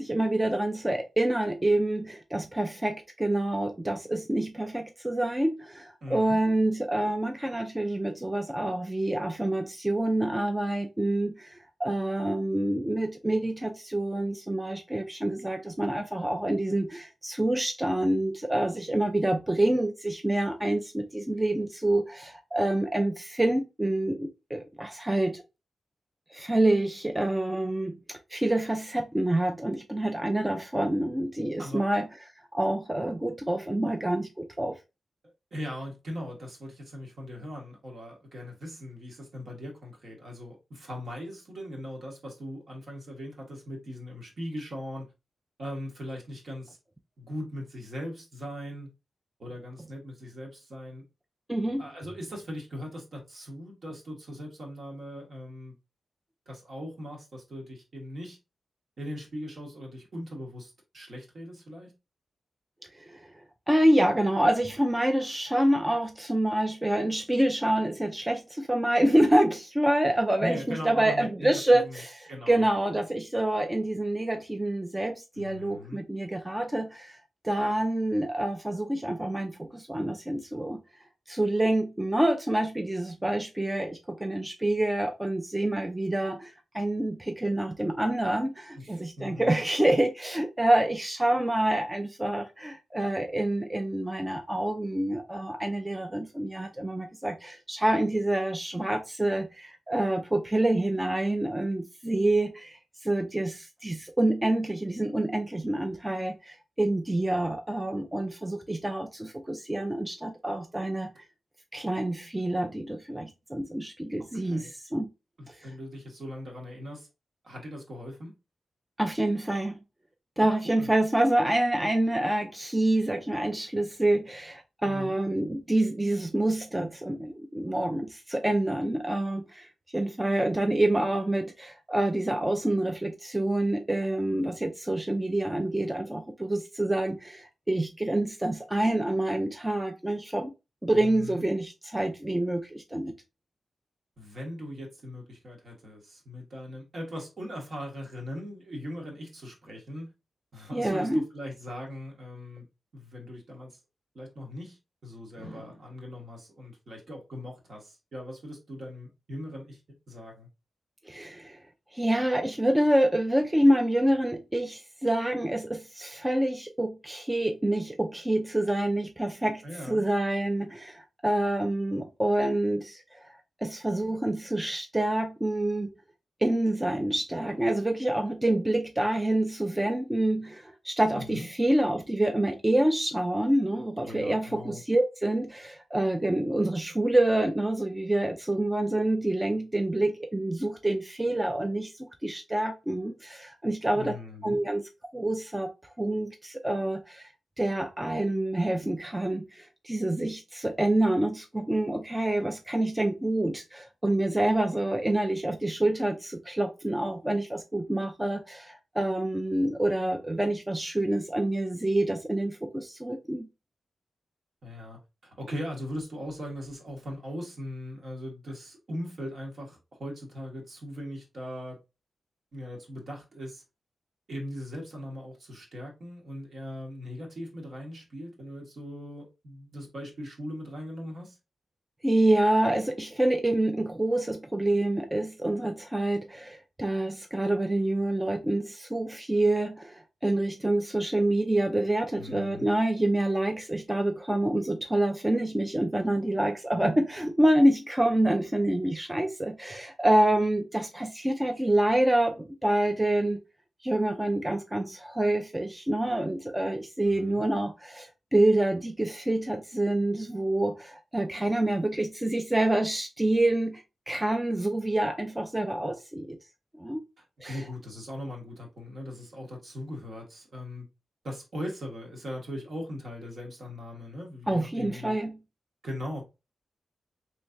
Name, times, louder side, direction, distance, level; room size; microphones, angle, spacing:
voice 1, 0.0-25.4 26.3-28.0 28.3-32.1 32.5-34.8 51.5-51.8 63.0-63.3 63.7-77.2 77.4-80.8 81.3-111.1 111.7-115.1 115.5-115.6 119.0-119.7 120.4-140.5 140.8-143.1 150.7-151.2 161.1-161.6 161.9-169.6 169.9-173.3 173.6-175.9 176.4-191.9 192.2-194.1 194.4-194.8 195.1-195.7 196.0-197.3 197.6-213.5 232.0-253.4 253.8-266.4 266.8-267.0 267.4-267.6 274.5-275.4, right 1 dB, 15° right, 0.4 m, -27 dB
voice 2, 6.0-6.4 31.6-31.8 35.5-45.1 45.6-46.8 47.2-48.9 49.4-51.0 51.8-55.7 56.5-58.4 59.0-61.9 70.1-70.2 70.4-72.0 72.3-72.6 75.3-76.0 88.7-89.6 114.3-114.7 115.4-117.1 117.4-118.3 120.4-120.9 124.8-125.2 140.9-141.4 144.2-150.1 150.5-152.7 152.9-153.8 154.1-159.8 160.1-160.5 169.6-170.0 181.2-181.5 184.0-184.8 193.9-194.6 214.6-221.8 222.5-223.6 224.3-231.4 242.1-242.7 257.0-257.4 267.2-270.9 271.2-275.1 275.8-276.2, equal, 60° right, 1.3 m, -40 dB
3.4 x 3.1 x 2.6 m
wide cardioid pair, 100°, 0 cm